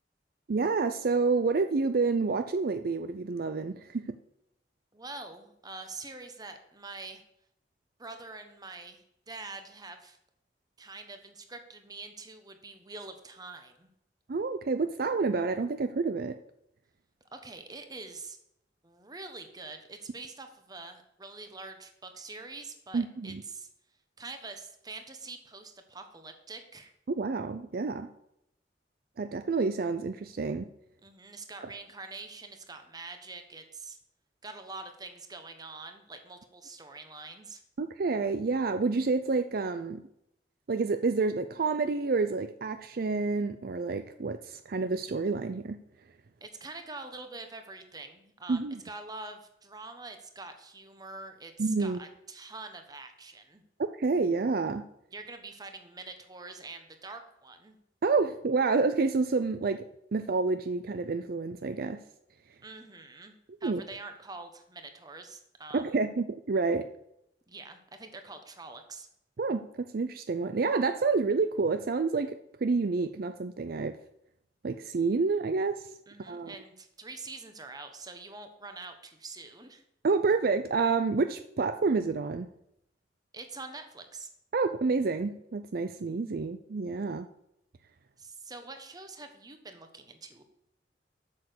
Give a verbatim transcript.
Yeah, so what have you been watching lately? What have you been loving? Well, a series that my brother and my dad have kind of inscripted me into would be Wheel of Time. Oh, okay. What's that one about? I don't think I've heard of it. Okay, it is really good. It's based off of a really large book series, but Mhm. it's kind of a s- fantasy post-apocalyptic. Oh, wow. Yeah, that definitely sounds interesting. hmm It's got reincarnation, it's got magic, it's got a lot of things going on, like multiple storylines. Okay, yeah. Would you say it's like um like is it is there like comedy or is it like action or like what's kind of the storyline here? It's kind of got a little bit of everything. Um, it's Mhm. got a lot of drama, it's got humor, it's got a Mhm. ton of action. Okay, yeah. You're gonna be fighting minotaurs and the Dark One. Oh, wow. Okay, so some like mythology kind of influence, I guess. hmm However, Hmm. they aren't called minotaurs. Um, Okay, right. yeah, I think they're called Trollocs. Oh, that's an interesting one. Yeah, that sounds really cool. It sounds like pretty unique, not something I've like seen, I guess. hmm Uh, And three seasons are out, so you won't run out too soon. oh, perfect. Um, which platform is it on? It's on Netflix. Oh, amazing. That's nice and easy. Yeah. So, what shows have you been looking into?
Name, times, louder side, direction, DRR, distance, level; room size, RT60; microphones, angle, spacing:
voice 1, 0.5-4.2 14.3-16.4 22.9-23.4 27.1-28.1 29.2-30.7 37.8-40.0 40.7-45.8 48.5-48.8 51.6-52.0 54.0-54.8 58.0-59.8 60.1-62.0 63.6-63.8 65.7-66.8 69.4-74.0 74.6-75.9 76.3-76.5 80.0-82.5 84.5-87.3, right 4 dB, 55° right, 9 dB, 0.5 m, -28 dB
voice 2, 4.9-7.2 8.0-10.2 10.8-13.9 17.3-18.4 18.8-23.7 24.2-26.9 31.0-34.0 34.4-37.6 46.4-53.6 55.1-57.8 62.6-66.0 67.5-69.1 76.1-79.8 83.3-84.3 88.2-90.4, right 3 dB, 25° right, 7 dB, 1.1 m, -45 dB
8.4 x 6.5 x 6.8 m, 0.78 s
head